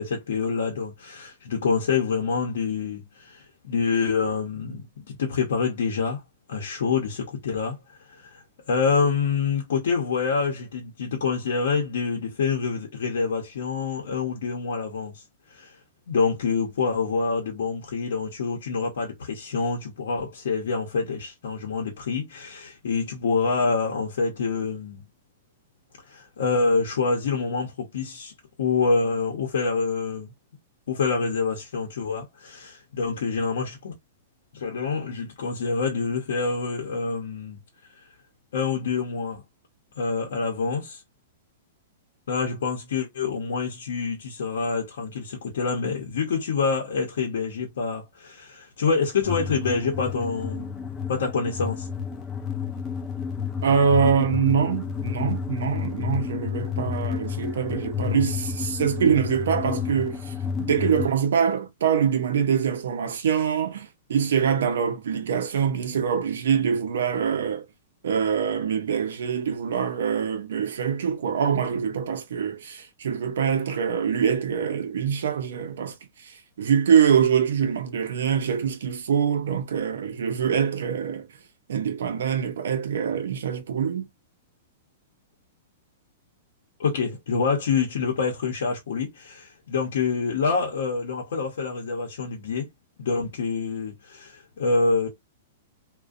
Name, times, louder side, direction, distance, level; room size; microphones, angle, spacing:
voice 1, 0.0-6.2 6.5-15.8 16.1-25.0 26.1-28.3 28.6-30.3 30.9-33.9 34.5-37.6 37.9-38.1 38.5-39.4 40.0-41.0 42.3-51.9 86.8-92.7 93.0-95.1, left 5 dB, 70° left, 0.7 m, -26 dB
sound 1, 49.2-61.1, left 7 dB, 10° left, 0.4 m, -30 dB
voice 2, 53.6-60.3 60.6-67.6 68.0-81.3 81.7-84.1, right 7 dB, 80° right, 0.5 m, -24 dB
2.5 x 2.1 x 2.4 m
supercardioid pair, 175°, 0 cm